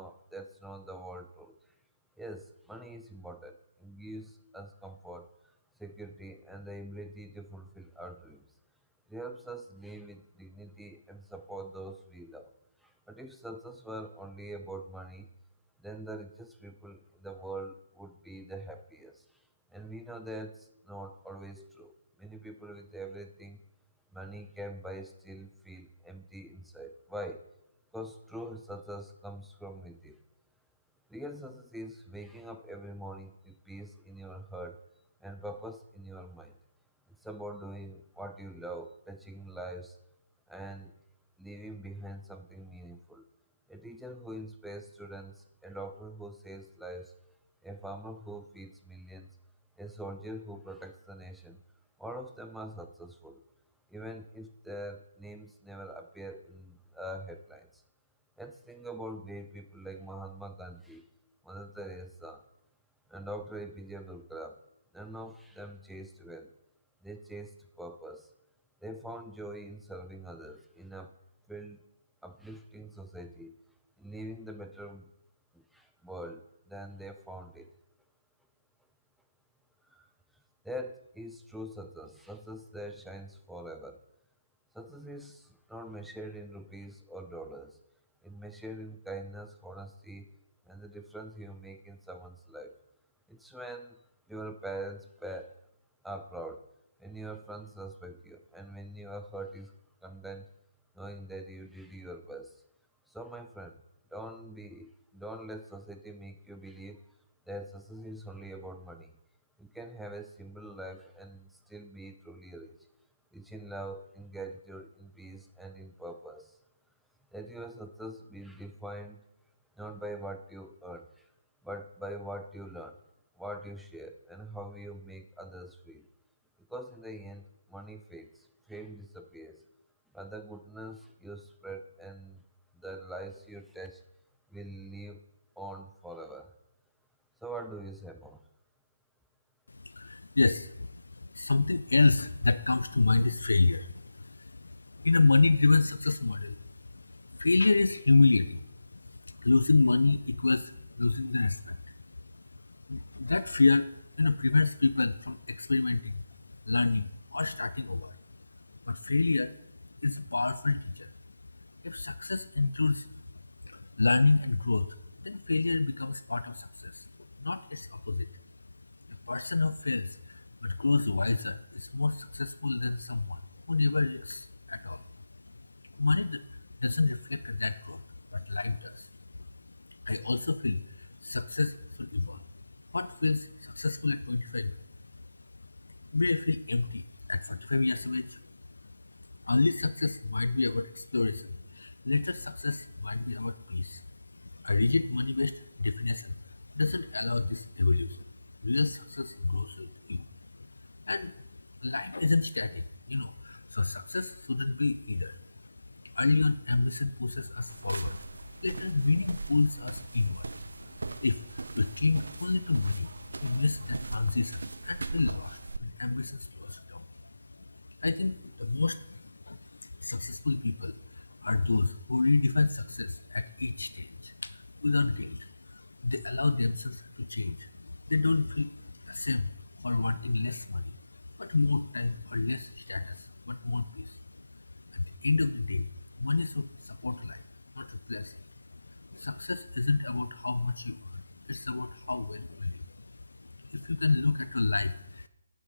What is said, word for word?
No, that's not the whole truth. Yes, money is important. It gives us comfort, security, and the ability to fulfill our dreams. It helps us live with dignity and support those we love. But if success were only about money, then the richest people in the world would be the happiest. And we know that's not always true. Many people with everything money can buy still feel empty inside. Why? Because true success comes from within. Real success is waking up every morning with peace in your heart and purpose in your mind. It's about doing what you love, touching lives, and leaving behind something meaningful. A teacher who inspires students, a doctor who saves lives, a farmer who feeds millions, a soldier who protects the nation. All of them are successful, even if their names never appear in the headlines. Let's think about great people like Mahatma Gandhi, Mother Teresa, and Doctor A P J Abdul Kalam. None of them chased wealth, they chased purpose. They found joy in serving others, in upbuild, uplifting society, in leaving the better world than they found it. That is true success, success that shines forever. Success is not measured in rupees or dollars. It's measured in kindness, honesty, and the difference you make in someone's life. It's when your parents pa- are proud, when your friends respect you, and when your heart is content knowing that you did your best. So, my friend, don't be, don't let society make you believe that success is only about money. You can have a simple life and still be truly rich rich in love, in gratitude, in peace, and in purpose. Let your success be defined not by what you earn, but by what you learn, what you share, and how you make others feel. Because in the end, money fades, fame disappears, but the goodness you spread and the lives you touch will live on forever. So, what do you say more? Yes, something else that comes to mind is failure. In a money driven success model, failure is humiliating. Losing money equals losing the respect. That fear you know, prevents people from experimenting, learning, or starting over. But failure is a powerful teacher. If success includes learning and growth, then failure becomes part of success, not its opposite. A person who fails but grows wiser is more successful than someone who never risks at all. Money d- doesn't reflect that growth, but life does. I also feel success should evolve. What feels successful at twenty-five may feel empty at forty-five years of age. Early success might be about exploration, later success might be about peace. A rigid money based definition doesn't allow this evolution. Real success grows with you. And life isn't static, you know, so success shouldn't be either. Early on, ambition pushes us forward, later, meaning pulls us inward. If we cling only to money, we miss that transition and feel lost when ambition slows down. I think the most successful people are those who redefine success at each stage without guilt. They allow themselves to change. They don't feel ashamed for wanting less money, but more time or less status, but more peace. At the end of the day, money should support life, not replace it. Success isn't about how much you earn, it's about how well you live. If you can look at your life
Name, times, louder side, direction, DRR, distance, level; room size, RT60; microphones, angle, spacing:
voice 1, 0.0-1.6 2.2-8.5 9.1-12.5 12.8-15.3 15.8-19.4 19.7-23.6 24.1-27.5 27.9-30.2 31.1-34.8 35.2-36.6 37.1-40.0 40.5-41.0 41.4-43.3 43.7-47.1 47.6-49.4 49.8-51.6 52.0-53.4 53.9-57.8 58.4-61.1 61.4-62.4 63.1-64.6 64.9-66.6 67.0-68.3 68.8-71.1 71.5-71.8 72.2-73.5 74.0-75.1 75.5-77.7 79.9-80.1 80.6-84.0 84.7-87.8 88.2-90.4 90.7-92.7 93.3-95.5 96.0-96.7 97.0-100.5 100.9-102.6 103.1-103.8 104.1-107.0 107.5-109.1 109.6-112.9 113.3-116.6 117.3-119.2 119.7-121.3 121.6-123.0 123.3-126.1 126.6-129.6 130.1-132.4 132.7-134.0 134.5-135.2 135.6-136.5 137.4-138.4, right 1 dB, ahead, 6 dB, 0.6 m, -44 dB
voice 2, 139.7-159.5 159.8-168.4 169.1-245.3, left 3 dB, 75° left, 14 dB, 0.4 m, -29 dB
sound 1, 207.7-215.8, right 3 dB, 75° right, 0.5 m, -40 dB
9.5 x 6.2 x 5.3 m, 0.80 s
figure-of-eight pair, 145°, 0 cm